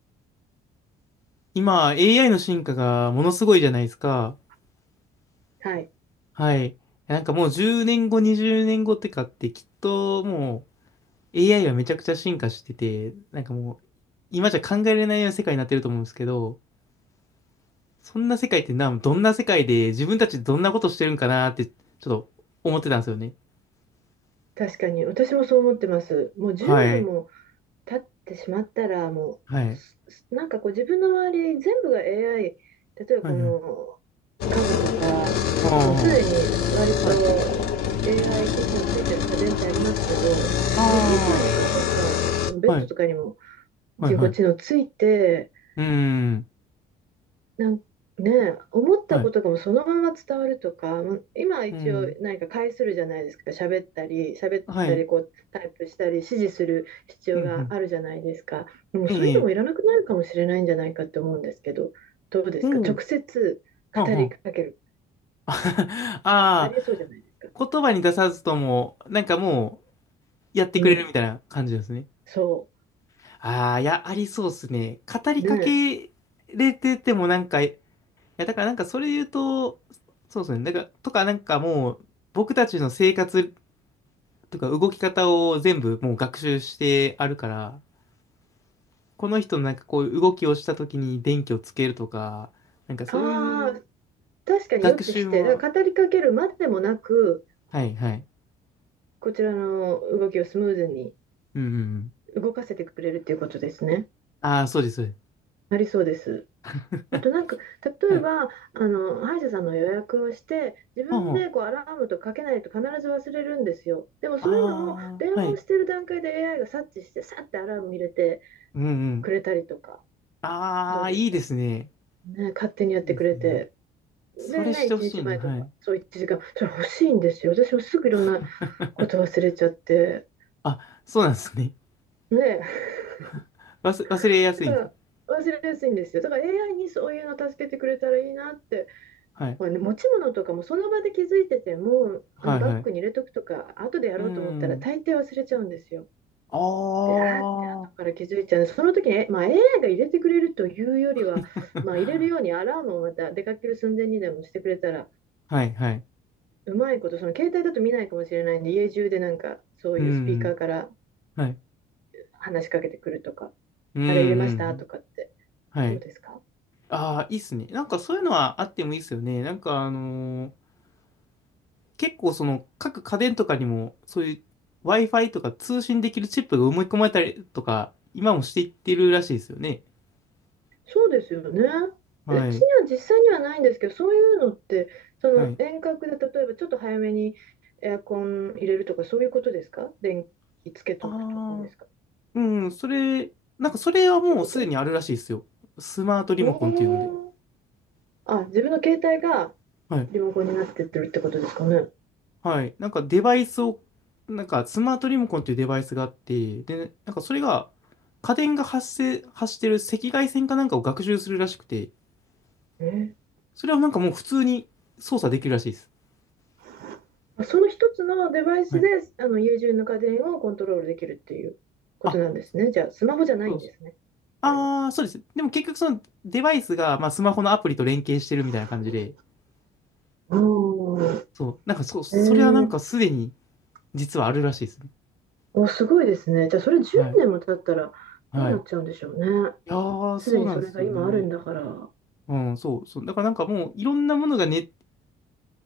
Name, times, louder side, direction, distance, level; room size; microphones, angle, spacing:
voice 1, 1.5-4.4 6.4-6.7 7.1-9.5 9.8-10.6 11.3-13.7 14.3-16.6 18.1-21.7 22.0-22.2 22.6-23.3 26.6-27.0 29.5-29.8 33.2-33.5 35.6-36.2 37.0-37.2 40.8-41.5 42.7-42.9 44.0-44.3 45.8-46.4 49.1-49.3 51.7-52.1 54.7-55.0 57.3-57.7 59.1-59.4 62.6-63.0 64.0-64.3 65.5-66.8 67.6-69.8 70.5-72.0 73.2-76.0 76.5-77.7 78.4-79.7 80.3-81.9 82.3-83.5 84.5-87.8 89.2-92.5 92.9-93.8 94.8-95.6 97.7-98.2 101.5-102.1 104.4-105.1 106.6-107.2 108.1-108.2 111.1-111.4 114.4-115.6 118.7-119.3 120.4-121.9 123.1-123.2 124.6-125.7 128.6-128.9 130.6-131.7 133.2-134.7 139.4-139.6 142.4-142.8 144.2-144.8 146.5-147.9 151.7-152.2 155.5-156.0 160.0-160.5 161.4-161.6 163.9-164.8 165.7-166.0 166.9-170.5 172.0-174.4 174.8-177.9 178.1-179.8 182.3-182.6 185.4-185.5 191.0-191.7 192.3-193.3 193.6-195.4 195.8-197.0 199.9-200.1 202.4-203.8 204.3-207.7 208.2-211.9 213.6-214.6 215.0-215.8 218.7-218.8 222.1-222.2 223.5-223.6 224.4-229.1 231.4-233.3 233.9-234.9 237.0-237.2 238.3-238.6 239.7-241.2 242.3-244.6, left 4 dB, 20° left, 0.4 m, -24 dB
voice 2, 24.6-27.2 27.9-29.4 30.3-32.5 33.0-34.0 34.5-35.4 35.8-37.7 38.1-42.7 43.0-43.6 44.0-45.4 47.6-47.8 48.2-54.6 54.9-55.2 55.5-61.9 62.3-63.5 63.9-64.3 64.5-64.7 66.6-67.0 67.4-67.5 70.8-71.0 72.3-72.6 75.4-75.7 93.1-93.8 94.5-97.4 99.2-101.1 102.3-104.0 105.7-106.4 107.1-118.4 119.2-120.0 120.9-121.2 122.2-123.6 124.4-128.6 129.0-130.2 132.3-133.3 134.2-134.3 134.7-134.9 135.3-139.0 139.6-146.0 147.1-147.4 148.0-151.4 151.8-155.1 156.7-159.6 159.8-160.9 162.1-163.5 164.1-164.7 165.2-165.3 165.9-166.0 166.3-166.4 180.9-181.9 182.3-187.5 187.8-190.2 190.9-191.1 191.5-191.7 194.5-194.7 196.4-197.3 198.3-199.5 200.1-201.9 212.8-213.1 216.6-217.0 217.4-221.5 222.0-223.9 224.5-224.6 229.0-229.1 230.3-231.2 232.1-232.7 235.5-239.5 240.3-241.9, right 9 dB, 65° right, 0.4 m, -24 dB
sound 1, 34.4-42.5, left 8 dB, 70° left, 0.5 m, -24 dB
2.8 x 2.0 x 3.1 m
cardioid pair, 110°, 17 cm